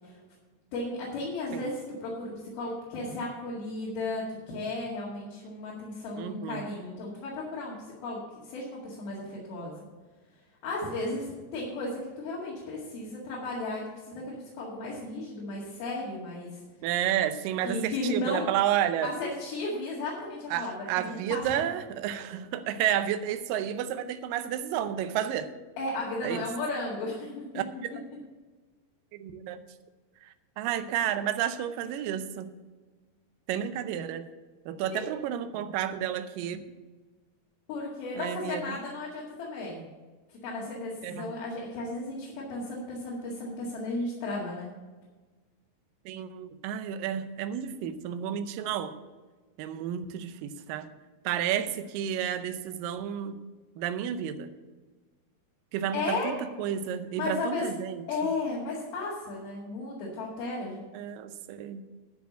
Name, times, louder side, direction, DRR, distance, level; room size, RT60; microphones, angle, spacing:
voice 1, 0.7-7.8 8.0-9.7 10.6-16.6 17.6-18.5 19.0-21.6 25.8-27.4 34.9-35.1 37.7-39.9 40.4-44.7 55.9-56.3 57.1-57.7 58.1-60.9, left 2 dB, 70° left, -5 dB, 3.9 m, -34 dB
voice 2, 6.2-6.7 16.8-19.1 20.5-25.5 26.2-26.5 27.6-27.9 29.1-29.6 30.3-32.5 33.5-34.3 34.7-36.6 38.2-38.8 41.0-41.3 46.1-48.9 49.6-50.9 51.3-53.4 53.8-54.5 55.7-58.1 60.9-61.9, right 10 dB, 80° right, 10 dB, 2.0 m, -31 dB
12.5 x 5.1 x 7.8 m, 1.3 s
omnidirectional pair, 4.6 m